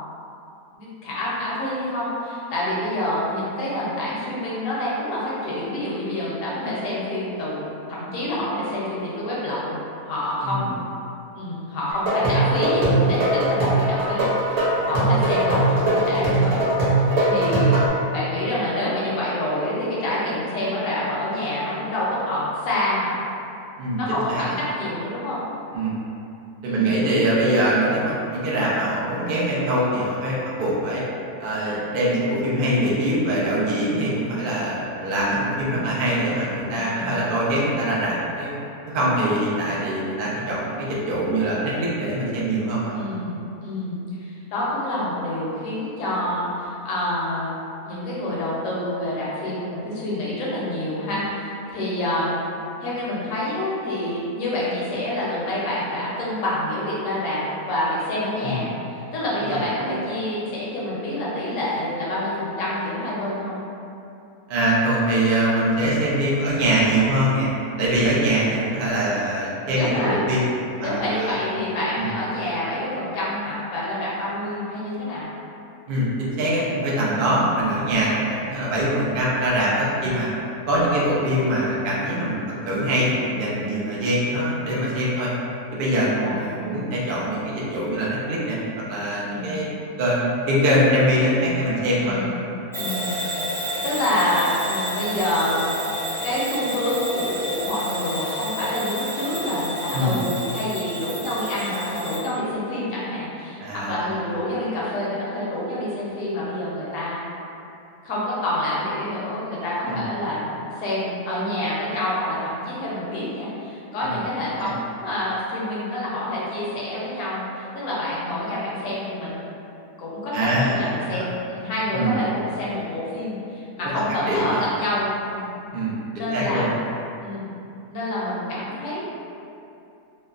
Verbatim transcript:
Khả khả thi hay không? Tại vì bây giờ những cái nền tảng streaming nó đang rất là phát triển, ví dụ như bây giờ người ta có thể xem phim từ thậm chí là họ có thể xem phim trên cái web lậu, họ không Ừm. ừm, họ không phải trả phí gì cho Netflix, họ không trả phí, họ có thể xem mà họ không trả. Thì bạn nghĩ rằng là nếu mà như vậy rồi á, thì cái trải nghiệm xem ở rạp ở nhà nó cũng đâu có còn xa, Ừm, nó chính hông có xác. khoảng cách nhiều nữa, đúng hông? Ừm. Thì mình nghĩ thì, à, bây giờ nếu mà những cái rạp mà họ muốn kéo doanh thu thì họ phải bắt buộc phải, ờ, đem những bộ phim hay về chiếu, về đạo diễn thì cũng phải là làm những bộ phim rất là hay để mà người ta có thể là lôi kéo người ta ra rạp, chứ chứ không thì hiện tại thì người ta sẽ chọn những cái dịch vụ như là Netflix để mà xem nhiều hơn á. Ừm, ừm. Đó cũng là một điều khiến cho, ờ, những cái người đầu tư về rạp phim người ta phải suy nghĩ rất là nhiều ha. Thì, ờm, theo như mình thấy á, thì như bạn chia sẻ là gần đây bạn đã cân bằng giữa việc ra rạp và việc xem ở nhà, Ừm. tức là bây Đúng giờ rồi. bạn có thể chia sẻ cho mình biết là tỷ lệ là bao nhiêu phần trăm giữa hai bên hông? À, thường thì, ờ, mình sẽ xem phim ở nhà nhiều hơn nha, tại vì ở nhà thì có thể là xem được Giống nhiều bộ phim nếu mà mà như vậy thì bạn ừm. ở nhà bảy mươi phần trăm hả? Và ra rạp ba mươi hay như thế nào? Ừm, chính xác á, cũng phải tầm đó, mình ở nhà thì khoảng, ờ, bảy mươi phần trăm, ra rạp á khi mà có những cái bộ phim mà cảm thấy mà mình thật sự hay thì mình dành nhiều thời gian cho nó để mà xem thôi. Thì bây giờ mình, Ồ. à, cũng sẽ chọn những cái dịch vụ như là Netflix nè, hoặc là những cái kênh cái kênh xem phim khác để mình xem thôi. Ừm, ừm. Tức là, ừm, bây giờ cái xu hướng của của mọi người là không phải là như lúc trước là là, ừ, Ừm. thay vì rủ nhau đi ăn là rủ nhau đi xem phim chẳng hạn, hoặc là À. thường rủ nhau đi cà phê người ta có thể rủ nhau đi xem phim, mà bây giờ người ta không có còn làm kiểu đó nữa, người ta có Ừm. thể là xem ở nhà với nhau, hoặc là thậm chí theo mình biết nha, có những Ừm, cái hệ chính xác. thống, a, streaming á là họ có thể chia sẻ với nhau, tức là bạn ngồi ở nhà bạn xem thì mình cũng có thể ngồi ở À, nhà mình đó. xem, ừm, hai người có Ừm. thể cùng xem một bộ phim mà Rất là không phát cần triển ở đó. cạnh nhau. Ừm, Ừm, chính nên xác là luôn. ừm, nên là mình cảm thấy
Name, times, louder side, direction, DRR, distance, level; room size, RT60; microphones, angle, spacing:
voice 1, 0.7-9.8 10.1-10.8 11.3-16.5 17.3-17.8 18.1-23.2 24.0-25.4 26.7-26.9 33.8-34.0 36.9-37.5 43.0-47.5 47.8-52.4 52.8-63.6 69.7-70.2 70.8-75.3 77.2-77.5 86.2-86.9 89.2-89.6 92.0-92.5 92.7-93.2 93.8-95.7 96.2-107.2 108.0-110.5 110.8-119.4 120.0-125.6 126.2-126.8 127.2-127.5 127.9-129.1, left 1 dB, 65° left, -7 dB, 1.0 m, -27 dB
sound 1, 11.9-17.9, right 2 dB, 90° right, 1.2 m, -20 dB
voice 2, 26.6-31.0 31.4-38.5 38.9-43.0 58.4-58.6 59.5-59.6 64.5-67.5 67.8-70.5 70.8-71.3 72.0-72.1 75.9-80.3 80.7-82.4 82.7-85.3 85.7-88.6 88.9-89.6 90.0-92.2 99.9-100.2 103.6-104.1 109.9-110.0 114.0-114.2 114.6-114.7 120.3-120.8 121.1-121.3 121.9-122.1 123.9-124.6 125.7-125.9 126.3-126.7, right 1 dB, 70° right, -7 dB, 0.5 m, -23 dB
Bell / Alarm, 92.7-102.3, equal, 5° left, 0.3 m, -30 dB
3.0 x 2.0 x 2.3 m, 2.7 s
omnidirectional pair, 1.5 m